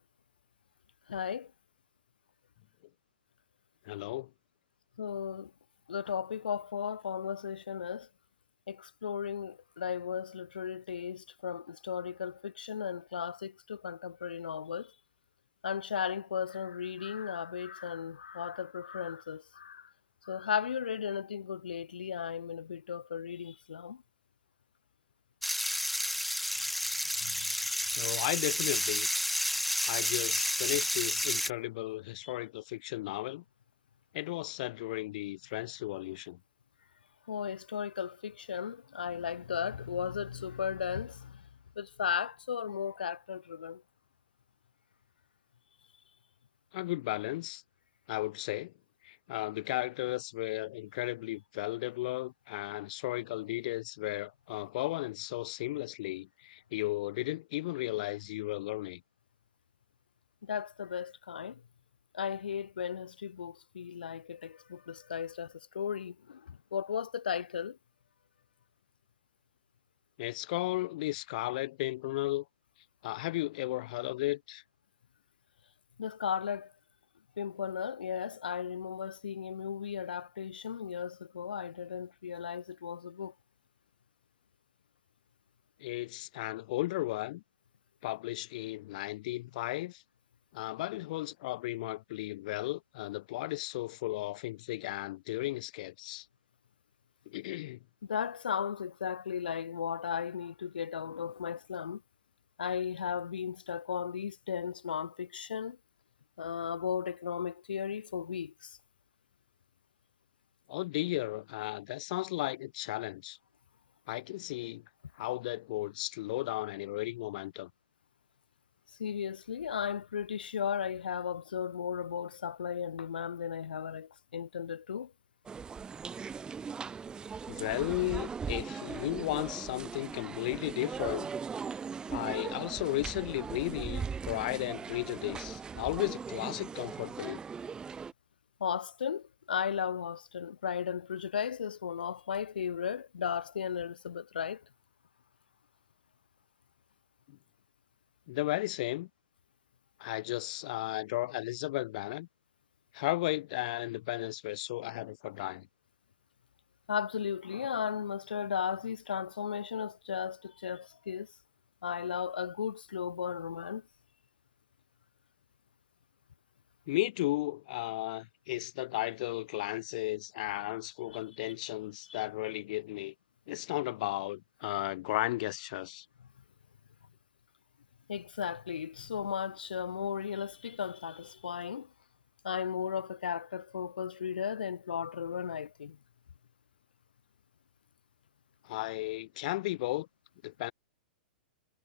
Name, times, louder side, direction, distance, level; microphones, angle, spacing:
voice 1, 1.1-1.5 5.0-5.5 5.9-8.1 8.7-14.9 15.6-19.9 20.2-24.0 26.2-26.8 27.2-28.0 32.2-32.3 37.3-41.4 41.8-43.8 60.4-61.6 62.1-67.8 76.0-76.7 77.4-83.3 98.1-102.0 102.6-105.8 106.4-108.8 119.0-125.1 138.6-144.6 156.9-161.3 161.8-163.8 171.1-171.2 171.4-171.5 172.1-172.2 178.1-181.9 182.4-186.0, left 8 dB, 75° left, 3.1 m, -36 dB
voice 2, 3.8-4.3 28.0-29.1 29.9-33.4 34.1-36.4 46.7-47.6 48.1-48.7 49.0-59.0 70.2-72.4 73.0-74.6 85.8-87.4 88.0-90.0 90.5-96.3 97.3-97.8 110.7-113.4 114.1-114.8 115.2-117.7 127.5-131.3 132.1-137.4 147.3-147.4 148.3-149.1 150.0-152.3 152.9-155.7 166.9-173.1 173.5-176.0 188.6-190.1 190.4-190.7, left 17 dB, 55° left, 4.5 m, -35 dB
sound 1, 25.4-31.5, equal, ahead, 1.3 m, -31 dB
sound 2, 125.5-138.1, right 6 dB, 15° right, 4.2 m, -39 dB
hypercardioid pair, 110°, 5 cm